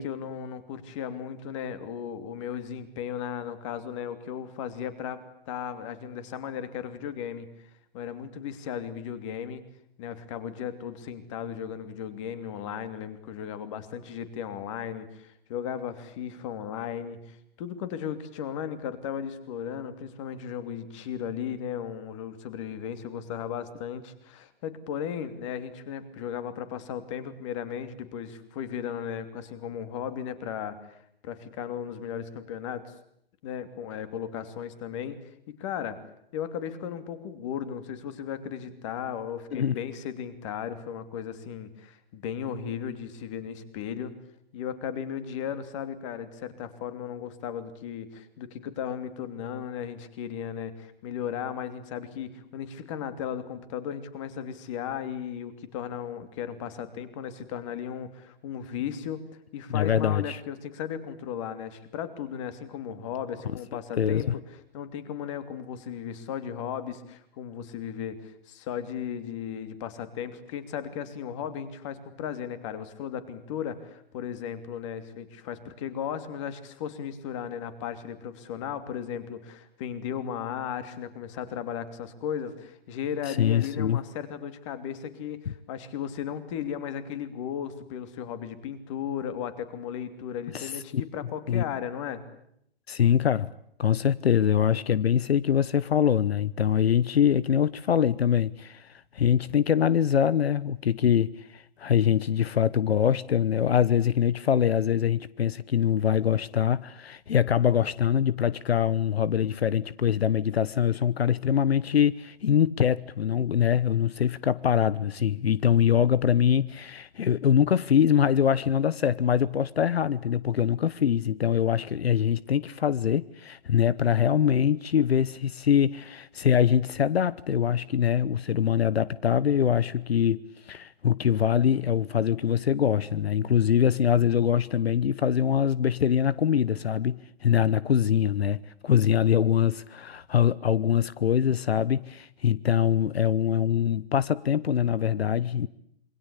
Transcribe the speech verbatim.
que eu não, não curtia muito, né, o, o meu desempenho na, no caso, né, o que eu fazia para estar agindo dessa maneira, que era o videogame. Eu era muito viciado em videogame, né, eu ficava o dia todo sentado jogando videogame online. Eu lembro que eu jogava bastante G T A online, jogava FIFA online, tudo quanto é jogo que tinha online, cara, eu tava ali explorando, principalmente o jogo de tiro ali, né, um jogo de sobrevivência, eu gostava bastante. Só que, porém, né, a gente, né, jogava para passar o tempo, primeiramente, depois foi virando, né, assim como um hobby, né, para para ficar no- nos melhores campeonatos, né, com é, colocações também. E, cara, eu acabei ficando um pouco gordo, não sei se você vai acreditar, eu fiquei bem sedentário, foi uma coisa assim, bem horrível de se ver no espelho. E eu acabei me odiando, sabe, cara? De certa forma eu não gostava do que, do que, que eu tava me tornando, né? A gente queria, né, melhorar, mas a gente sabe que quando a gente fica na tela do computador, a gente começa a viciar e o que torna um, que era um passatempo, né, se torna ali um, um vício e É faz mal, né? verdade, Porque você tem que saber controlar, né? Acho que pra tudo, né? Assim como hobby, assim com como certeza. passatempo, não tem como, né, como você viver só de hobbies, como você viver só de, de, de passatempos, porque a gente sabe que assim, o hobby a gente faz por prazer, né, cara? Você falou da pintura, por exemplo, né? A gente faz porque gosta, mas acho que se fosse misturar, né, na parte ali profissional, por exemplo, vender uma arte, né, começar a trabalhar com essas coisas, geraria Sim, ali, né, uma sim. certa dor de cabeça que eu acho que você não teria mais aquele gosto pelo seu hobby de pintura ou até como leitura ali, independente que para qualquer Sim. área, não é? Sim, cara, com certeza. Eu acho que é bem isso aí que você falou, né? Então a gente, é que nem eu te falei também, a gente tem que analisar, né, o que que a gente de fato gosta, né? Às vezes, é que nem eu te falei, às vezes a gente pensa que não vai gostar e acaba gostando de praticar um hobby ali diferente, tipo esse da meditação. Eu sou um cara extremamente inquieto, eu não, né? Eu não sei ficar parado, assim. Então, yoga pra mim, eu, eu nunca fiz, mas eu acho que não dá certo. Mas eu posso estar errado, entendeu? Porque eu nunca fiz. Então, eu acho que a gente tem que fazer, né, para realmente ver se, se, se a gente se adapta. Eu acho que, né, o ser humano é adaptável. Eu acho que o que vale é o fazer o que você gosta, né? Inclusive, assim, às vezes eu gosto também de fazer umas besteirinhas na comida, sabe? Na, na cozinha, né? Cozinhar ali algumas, al- algumas coisas, sabe? Então, é um, é um passatempo, né, na verdade.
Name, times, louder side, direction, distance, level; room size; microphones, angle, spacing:
voice 1, 0.0-9.6 10.0-32.9 33.4-35.2 35.5-36.0 36.3-44.1 44.5-59.2 59.5-92.2, left 8 dB, 30° left, 2.9 m, -36 dB
voice 2, 59.7-60.4 64.0-64.3 83.3-84.0 90.5-91.0 91.5-91.6 92.9-93.5 93.8-138.6 138.8-145.7, left 9 dB, 85° left, 1.1 m, -23 dB
27.0 x 24.0 x 8.3 m
hypercardioid pair, 160°, 30 cm